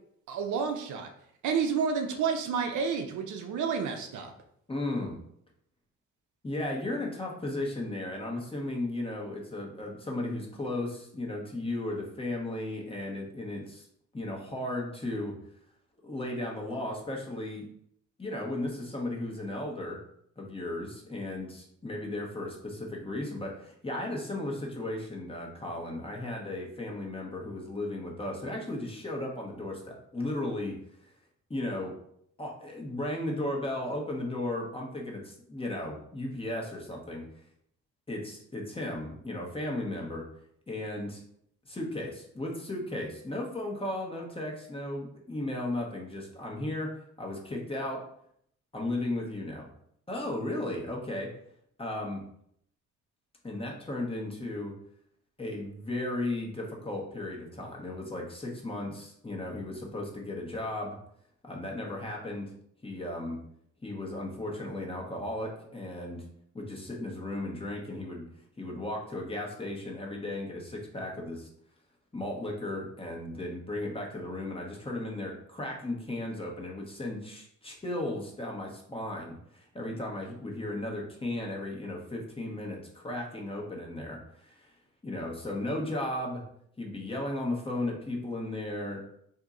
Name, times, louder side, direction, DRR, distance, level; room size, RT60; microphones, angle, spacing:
voice 1, 0.3-1.1 1.4-4.3, right 6 dB, 75° right, 4 dB, 0.6 m, -30 dB
voice 2, 4.7-5.2 6.4-13.9 14.1-15.3 16.0-17.7 18.2-20.0 20.4-30.8 31.5-32.0 32.4-37.2 38.1-40.2 40.7-41.2 41.6-48.0 48.7-49.7 50.1-51.3 51.8-52.2 53.4-54.7 55.4-61.0 61.4-62.5 62.8-63.4 63.8-66.2 66.5-68.2 68.6-71.5 72.1-84.7 85.0-86.4 86.8-89.0, left 1 dB, 20° left, -1 dB, 1.1 m, -35 dB
3.5 x 2.8 x 3.7 m, 0.69 s
cardioid pair, 90°, 30 cm